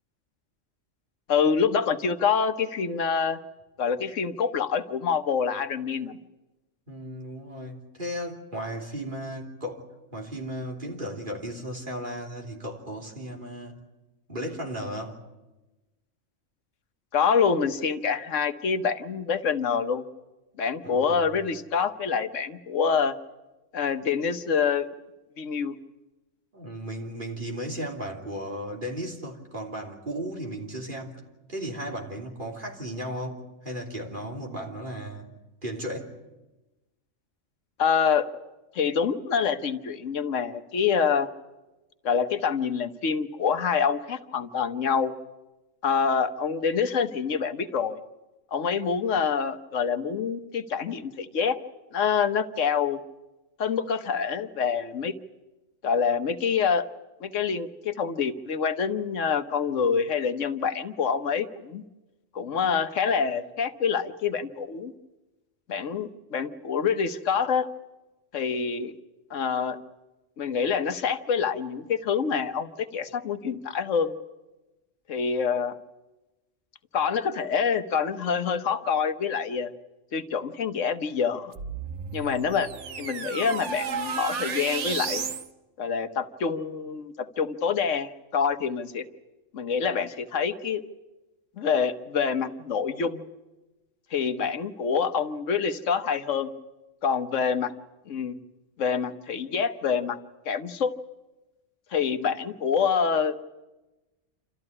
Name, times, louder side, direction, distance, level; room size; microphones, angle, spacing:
voice 1, 1.3-3.4 3.8-6.2 17.1-20.0 20.6-23.2 23.7-24.9 25.4-25.7 37.8-38.3 38.7-41.3 42.0-45.1 45.8-48.0 48.5-51.6 51.9-53.0 53.6-55.1 55.8-56.9 57.2-61.8 62.3-64.9 65.7-67.7 68.3-68.9 69.3-69.8 70.4-74.1 75.1-75.8 76.9-79.7 80.1-81.5 82.1-82.7 83.0-85.2 85.8-89.0 89.5-90.8 91.6-93.3 94.1-96.5 97.0-97.7 98.1-98.3 98.8-100.2 100.5-100.9 101.9-103.4, left 6 dB, 80° left, 1.3 m, -26 dB
voice 2, 6.9-13.8 14.3-15.2 20.8-21.4 26.5-31.2 31.5-35.2 35.6-36.1, equal, 40° right, 3.4 m, -35 dB
sound 1, 81.5-85.5, right 6 dB, 70° right, 1.3 m, -32 dB
28.0 x 14.0 x 9.7 m
omnidirectional pair, 1.3 m